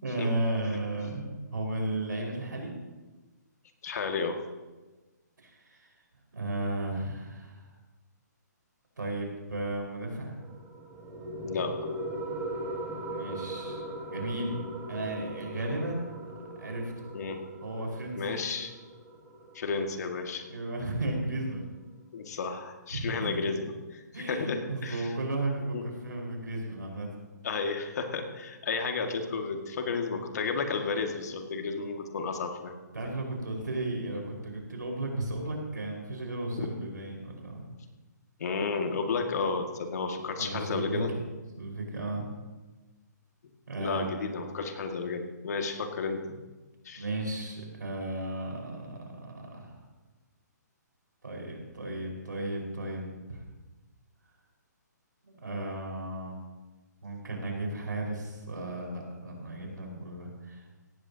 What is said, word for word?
هو اللعيب الحالي. حالي اه. آه طيب، آه مدافع. لا. مش جميل، أنا غالبا عرفته. مم. هو فرنساوي. ماشي. فرنسي يا باشا. يبقى جريزمان. صح، اشمعنى جريزمان؟ هو كل واحد بيفكر فيها في جريزمان عامة. ايوه. اي حاجه اتلتيكو بتفكر جريزمان، كنت هجيب لك الفاريز بس قلت جريزمان ممكن تكون اصعب شويه. انت عارف لو كنت قلت لي، لو كنت جبت لي اوبلاك، بس اوبلاك كان مفيش غيره صربي باين ولا. امم اوبلاك اه، تصدق ما فكرتش في ولا حارس قبل كده. سلوفيكي سلوفيكي اه. لا آه، جديد، ما فكرتش في حارس قبل كده. ماشي فكر انت. ماشي. آه طيب طيب طيب طيب. آه ممكن أجيب حارس. آه لا، لما جبنا كل ده.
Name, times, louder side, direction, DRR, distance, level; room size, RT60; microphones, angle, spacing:
voice 1, 0.0-1.3 1.5-2.7 5.4-5.9 6.3-7.6 9.0-10.4 13.1-13.8 14.1-14.6 14.9-16.1 16.6-17.1 17.6-18.3 20.5-21.6 22.9-23.5 24.1-27.1 32.9-37.7 40.3-41.2 41.6-42.2 43.7-44.5 47.0-49.7 51.2-53.0 53.3-53.4 55.2-56.4 57.0-60.6, right 2 dB, 85° right, 0 dB, 5.0 m, -34 dB
voice 2, 3.8-4.4 11.4-11.7 17.1-17.4 18.2-18.7 19.5-20.4 22.1-25.1 25.7-25.8 27.4-32.7 36.5-36.7 38.4-41.1 43.8-46.4 46.8-47.0, left 4 dB, 60° left, 4 dB, 2.0 m, -32 dB
sound 1, 10.4-21.4, right 1 dB, 15° right, 2.3 m, -39 dB
17.5 x 14.5 x 2.9 m, 1.2 s
hypercardioid pair, 140°, 10 cm